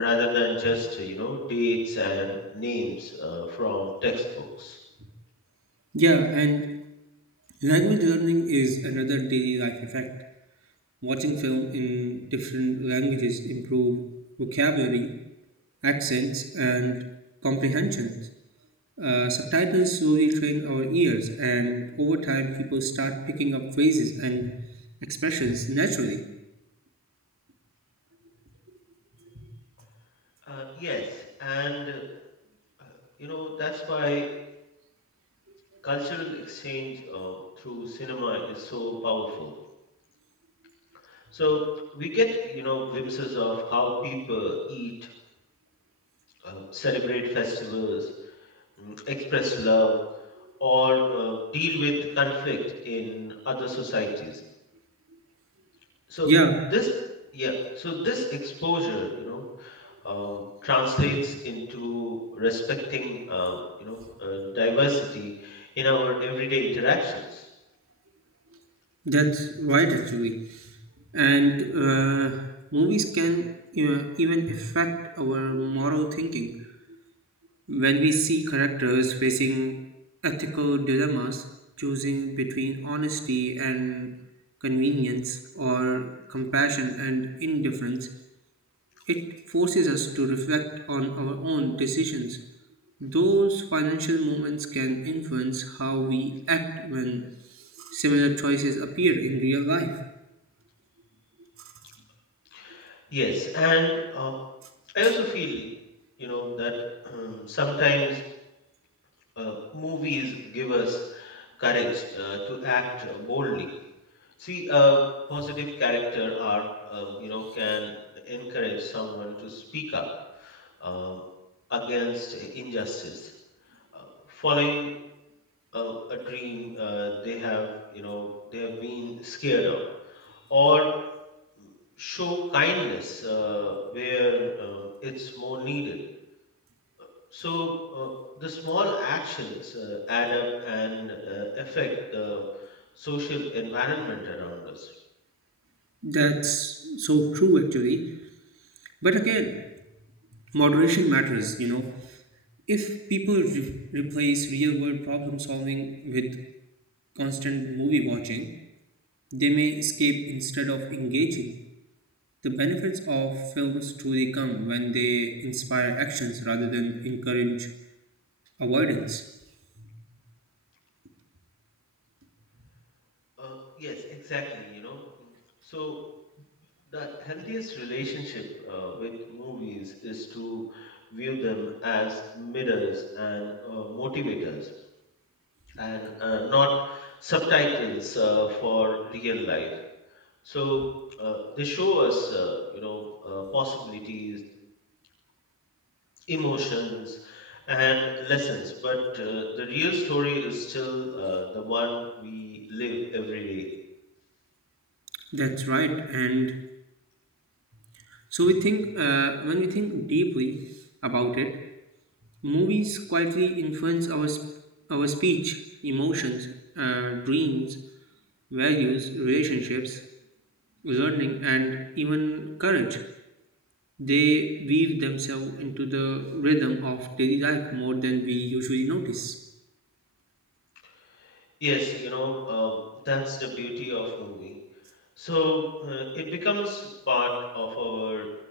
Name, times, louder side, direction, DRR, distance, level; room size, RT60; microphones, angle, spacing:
voice 1, 0.0-4.8 30.5-32.0 32.8-32.9 33.2-34.3 35.8-37.4 37.6-39.5 41.1-41.6 41.9-45.1 46.4-48.1 48.8-49.9 50.6-52.6 52.8-54.4 56.1-56.3 56.7-56.9 57.3-67.4 102.5-104.3 104.9-105.7 106.2-106.7 107.0-108.2 109.4-113.7 114.4-115.0 115.3-117.9 118.2-120.0 120.4-121.2 121.7-123.3 123.9-124.9 125.7-129.8 130.1-131.0 131.6-131.7 132.0-136.0 137.0-138.1 138.4-144.9 173.4-173.9 174.2-175.0 175.6-175.9 176.9-184.7 185.8-189.7 190.4-190.8 191.2-194.4 196.3-203.6 231.6-232.8 233.0-234.5 235.2-238.3, left 2 dB, 55° left, -5 dB, 7.9 m, -28 dB
voice 2, 5.9-6.7 7.6-10.1 11.0-14.0 14.4-15.1 15.8-17.0 17.4-18.2 19.0-24.7 25.2-26.2 53.0-53.1 56.2-56.5 69.0-70.7 71.1-72.4 72.7-73.4 73.7-76.7 77.7-79.7 80.2-81.4 81.8-84.1 84.6-86.0 86.3-88.1 89.1-89.2 89.5-92.4 93.0-97.2 97.8-100.0 146.0-148.0 149.0-149.5 150.5-151.9 152.7-156.3 157.2-158.5 159.3-161.5 162.4-167.7 168.6-169.2 205.3-206.5 208.3-210.6 211.0-211.5 212.4-214.4 214.9-215.6 215.8-216.5 216.7-217.8 218.5-220.0 220.8-223.0 224.0-229.3, right 2 dB, 70° right, 5 dB, 3.2 m, -25 dB
26.5 x 22.0 x 9.4 m, 0.94 s
head